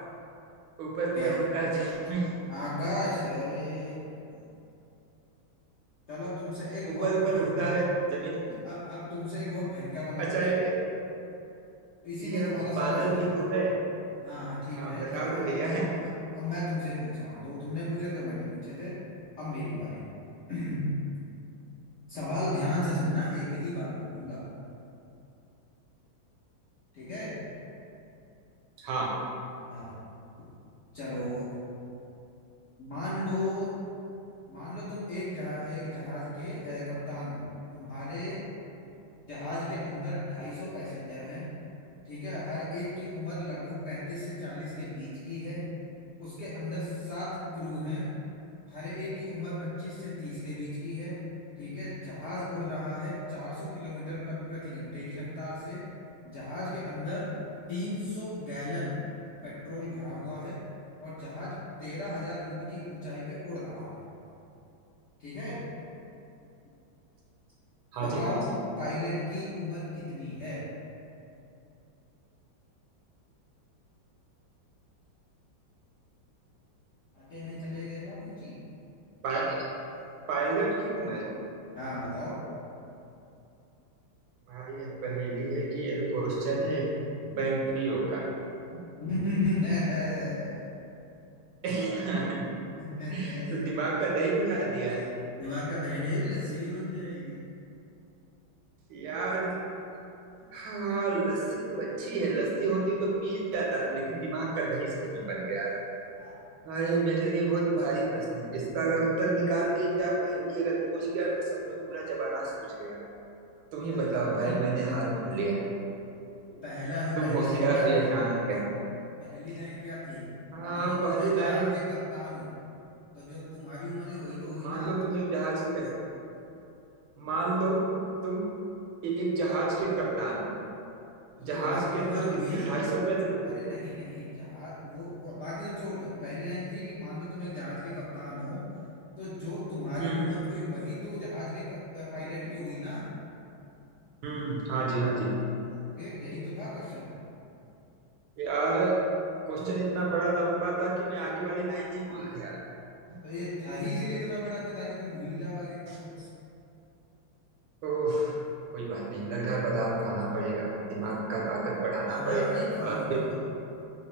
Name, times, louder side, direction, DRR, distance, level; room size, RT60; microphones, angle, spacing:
voice 1, 0.8-2.4 6.8-7.9 8.2-8.3 10.2-10.7 12.2-13.8 14.7-15.9 28.8-29.2 67.9-68.2 79.2-79.6 80.3-81.2 84.5-86.9 87.2-88.3 91.6-92.5 93.1-95.0 98.9-99.6 100.5-105.7 106.7-113.0 113.7-115.6 116.5-116.6 117.2-118.7 120.5-121.7 124.6-126.0 127.2-127.9 128.2-128.5 129.0-130.5 131.4-133.6 139.9-140.3 144.2-145.3 148.4-149.0 149.4-152.6 155.9-156.0 157.8-158.4 158.7-163.2, right 3 dB, 85° right, -3 dB, 1.5 m, -29 dB
voice 2, 2.5-4.0 4.3-4.4 6.1-7.7 8.5-10.4 12.0-13.3 14.2-19.0 19.4-20.1 20.5-20.9 22.1-24.4 26.9-27.4 29.7-30.0 30.9-31.5 32.8-33.8 34.5-37.5 37.7-38.5 39.3-41.5 42.0-45.7 46.2-48.1 48.6-51.2 51.6-55.9 56.2-57.4 57.7-59.0 59.4-60.6 61.0-64.0 65.2-65.7 68.0-70.7 77.1-78.6 81.8-82.4 89.0-90.7 92.8-93.6 95.4-97.4 100.4-100.5 106.2-106.3 113.9-114.0 116.6-118.1 119.2-120.3 120.6-122.5 123.1-125.0 131.4-132.8 133.4-138.6 139.2-143.1 146.0-147.1 152.1-152.2 153.2-156.3 162.1-163.3, left 1 dB, 75° left, -12 dB, 0.7 m, -35 dB
3.4 x 2.8 x 3.1 m, 2.7 s
omnidirectional pair, 2.2 m